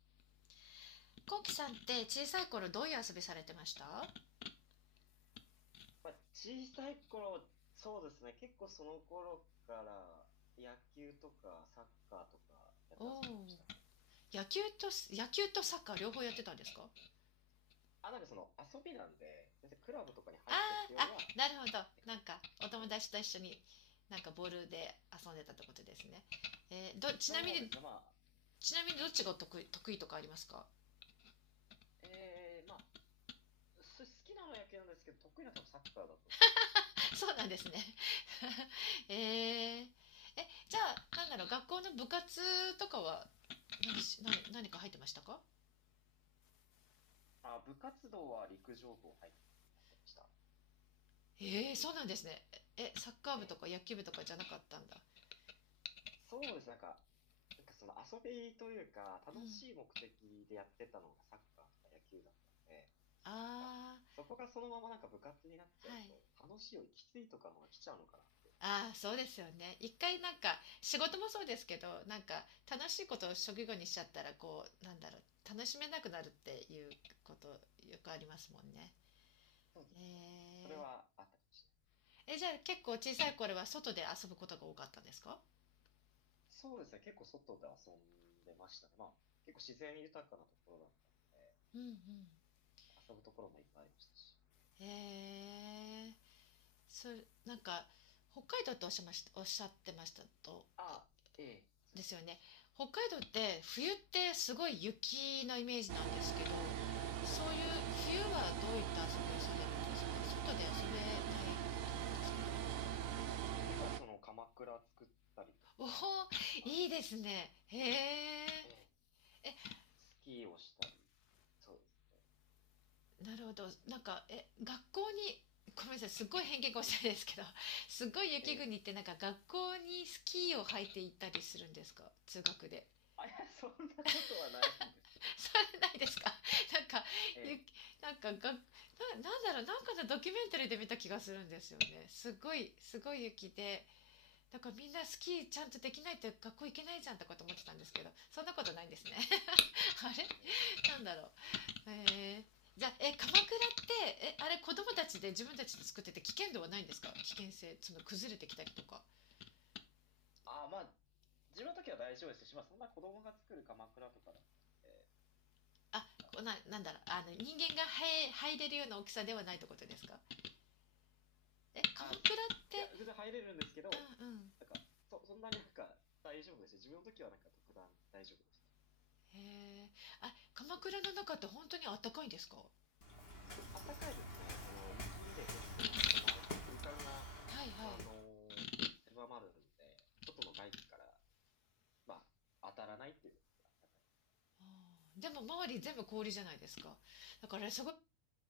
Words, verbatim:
こうきさんって小さい頃どういう遊びされてました？まあ、小さい頃、そうですね、結構その頃から野球とかサッカーとかやっておお、遊びましたね。野球と、野球とサッカー両方やってたんですか？あ、なんかその遊びなんで、全然クラブとかに入ったあーあ、記憶は、なるほど。なんかお友達と一緒になんかボールで遊んでたってことですね。えーど、ちなみに、そうですね、まあ、ちなみにどっちが得意、得意とかありますか？えー、まあ、す好きなのは野球なんですけど、得意なのはサッカーだと思います。そうなんですね。えー、え、じゃあ、なんだろう、学校の部活とかは何し、何、何か入ってましたか？あ、部活動は陸上部を入ってました。えー、そうなんですね。え、サッカー部とか野球部とかじゃなかったんだ。そうです、なんか、なんかその遊びというか、楽うん。しい目的でやってたのがサッカーとか野球だったので、なんかあそこがそのままなんか部活になっちゃあ、うはい。と、楽しいよりきついとかのが来ちゃうのかなって。ああ、そうですよね。一回なんか仕事もそうですけど、なんか楽しいことを職業にしちゃったらこうなんだろう、楽しめなくなるっていうことよくありますもんね。そうですね。それえはあったかもしれない。ー、え、じゃあ結構小さい頃は外で遊ぶことが多かったんですか？そうですね、結構外で遊んでましたね。まあ、結構自然豊かなところだったので、うんうん。遊ぶところもいっぱいありましたし。へえ、それなんか北海道とおっしゃいました、おっしゃってましたとあ、ええ、そうです。ですよね。北海道って冬ってすごい雪のイメージなんですけど、そういう冬はどういった遊びをされるんですか？外で遊べない冬はその鎌倉作ったりとことですか？おお、いいですね。へえ。ええ、え、スキーをしたり、そうですね。なるほど。なんか、え、学校に、ごめんなさい、すっごい偏見かもしれないですけど、すっごい雪国ええ、ってなんか学校にスキーを履いて行ったりするんですか？通学で。あ、いや、そんなことはないんですけど、それないですか？なんか、ゆえなんかが、な、なんだろう、なんかのドキュメンタリーで見た気がするんですよね。すごい、すごい雪で、だからみんなスキーちゃんとできないと学校行けないじゃんってこと思ってたんですけど、そんなことないんですね。あれえ、えなんだろう。えー、じゃあ、え、鎌倉って、え、あれ子供たちで自分たちで作ってて危険度はないんですか？危険性、その崩れてきたりとか。あ、まあ、自分の時は大丈夫ですし、まあ、そんな子供が作る鎌倉とかだったので、あ、こな、なんだろう、あの人間が入、入れるような大きさではないってことですか？え、鎌倉っあ、いや、て、全然入れるんですけど、うんうん。なんか、そ、そんなになんか大丈夫ですし、自分の時はなんか特段大丈夫でした。へえ。あ、鎌倉の中って本当にあったかいんですか？あったかいですね。あの、雪で結構、まあ、空間が、あはいはい。の狭まるんで、外の外気から、まあ、当たらないっていうのがあったかい。あー、でも周り全部氷じゃないですか。だからすごい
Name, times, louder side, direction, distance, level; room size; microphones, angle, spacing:
voice 1, 0.5-4.1 5.7-5.9 13.0-13.6 14.1-17.1 20.5-27.7 28.6-30.6 36.3-43.2 43.7-45.4 51.4-52.4 52.8-55.0 56.4-56.5 59.3-59.6 63.2-64.0 65.8-66.1 68.6-75.2 75.5-76.9 77.3-77.6 77.8-78.9 79.9-80.8 82.1-85.4 91.7-92.3 92.8-93.0 94.8-96.4 96.9-100.6 101.9-111.6 111.9-112.6 115.8-118.7 119.4-119.8 123.2-125.4 125.8-132.8 134.0-134.8 135.2-144.4 144.6-152.4 152.8-159.0 165.9-170.2 171.7-172.9 173.9-174.5 179.3-182.6 185.8-186.2 187.5-188.0 188.6-188.9 194.6-197.9, left 9 dB, 85° left, 1.2 m, -43 dB
voice 2, 6.0-7.5 7.7-9.4 9.7-10.3 10.6-12.7 13.0-13.6 18.0-20.6 20.9-21.2 22.8-22.9 27.0-28.0 32.0-32.8 33.8-36.2 38.8-38.9 47.4-49.3 50.1-50.3 53.4-53.5 56.3-57.0 57.7-62.3 62.7-62.9 63.6-63.7 64.1-68.3 79.7-79.9 80.6-81.6 86.5-89.1 89.5-90.9 91.3-91.5 93.0-94.4 100.8-101.1 101.4-102.1 107.6-107.8 113.6-115.1 115.4-115.5 115.9-116.1 116.6-116.8 118.6-118.8 120.0-120.9 121.6-121.8 122.1-122.2 128.4-128.6 133.2-134.9 137.3-137.6 150.4-150.5 160.5-160.9 161.5-164.4 164.8-165.0 172.0-172.1 172.8-174.0 174.6-174.8 175.1-175.9 176.2-177.4 177.7-178.4 183.7-185.9 186.2-186.4 186.8-187.3 187.8-188.6 189.1-191.2 192.1-192.3 192.6-193.3, left 8 dB, 55° left, 1.2 m, -54 dB
mulch blower, 105.9-114.0, right 9 dB, 70° right, 1.0 m, -41 dB
Waves surf, 183.0-188.2, equal, 40° left, 1.7 m, -49 dB
6.9 x 3.9 x 5.4 m
omnidirectional pair, 1.6 m